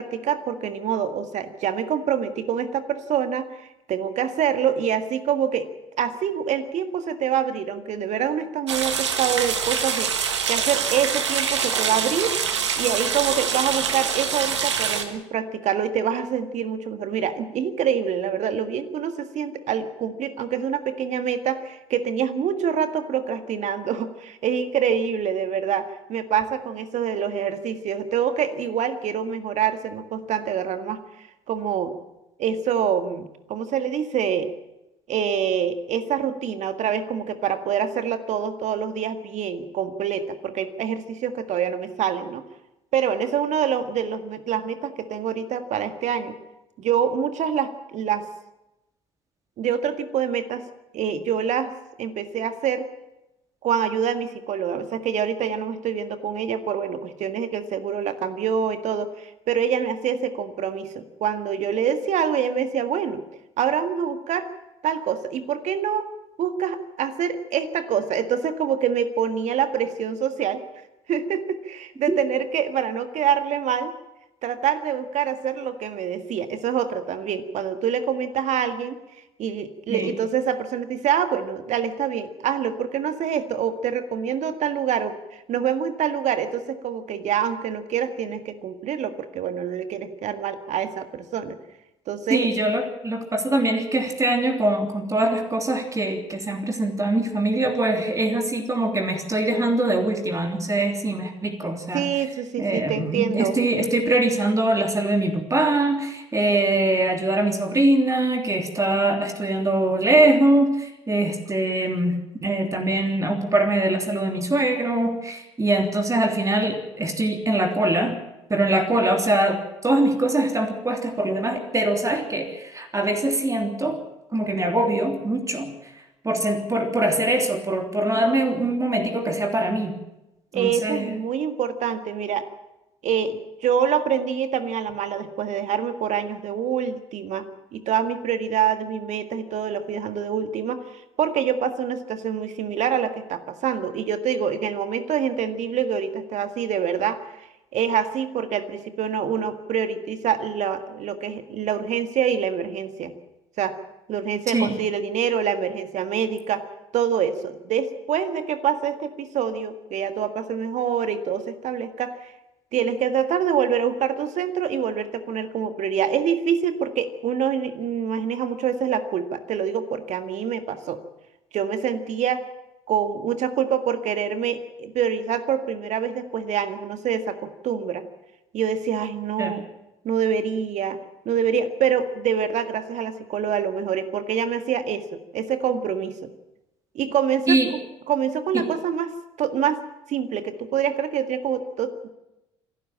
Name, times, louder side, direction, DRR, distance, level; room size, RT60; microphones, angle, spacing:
voice 1, 0.0-5.7 6.0-12.3 12.8-31.0 31.5-31.9 32.4-34.5 35.1-42.4 42.9-46.4 46.8-48.3 49.6-50.6 50.9-51.7 52.0-52.9 53.6-63.2 63.6-64.5 64.8-66.1 66.4-70.6 71.1-73.9 74.4-79.0 79.4-91.6 92.1-92.5 101.9-103.6 130.5-132.5 133.0-137.5 137.7-140.8 141.2-147.2 147.7-153.1 153.6-153.8 154.1-156.7 156.9-162.3 162.7-171.0 171.5-172.4 172.9-178.0 178.5-179.7 180.0-181.0 181.3-186.3 187.0-187.6 188.1-189.8 190.1-192.1, right 8 dB, 55° right, 9 dB, 1.9 m, -25 dB
sound 1, 8.7-15.0, right 7 dB, 90° right, 1.4 m, -25 dB
voice 2, 92.3-102.1 102.6-112.2 112.4-118.2 118.5-119.6 119.8-124.0 124.3-125.7 126.2-129.9 130.5-131.1 154.5-154.7 179.4-179.5 187.5-187.7 188.5-188.7, right 2 dB, 20° right, 4 dB, 3.3 m, -22 dB
26.0 x 12.5 x 8.7 m, 0.93 s
hypercardioid pair, 55°, 14 cm